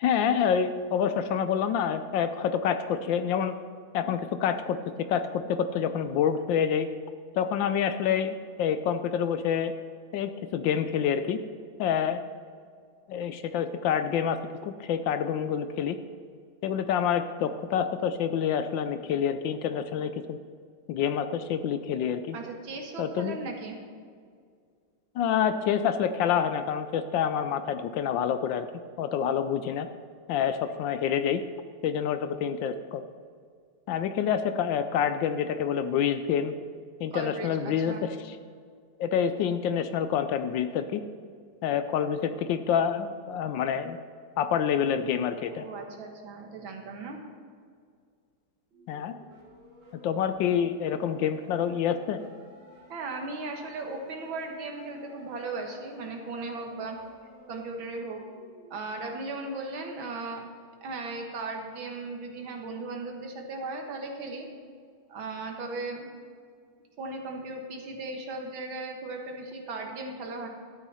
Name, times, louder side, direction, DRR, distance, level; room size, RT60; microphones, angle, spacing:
voice 1, 0.0-3.5 3.9-4.8 5.1-6.9 7.3-9.7 10.1-11.4 11.8-12.2 13.1-16.0 16.6-20.4 20.9-22.4 23.0-23.4 25.2-28.7 29.0-29.9 30.3-31.4 31.8-33.0 33.9-36.5 37.0-38.1 39.0-41.0 41.6-44.0 44.4-45.6 48.9-49.1 50.0-52.2, left 8 dB, 75° left, 10 dB, 1.2 m, -27 dB
voice 2, 22.3-23.8 37.1-38.1 45.5-47.2 52.9-57.0 57.5-58.2 58.7-60.4 60.8-64.5 65.1-66.1 67.0-70.5, right 3 dB, 70° right, 2 dB, 2.1 m, -37 dB
sound 1, 48.7-58.7, left 1 dB, 25° right, 3.6 m, -54 dB
13.0 x 9.0 x 4.2 m, 2.1 s
omnidirectional pair, 2.4 m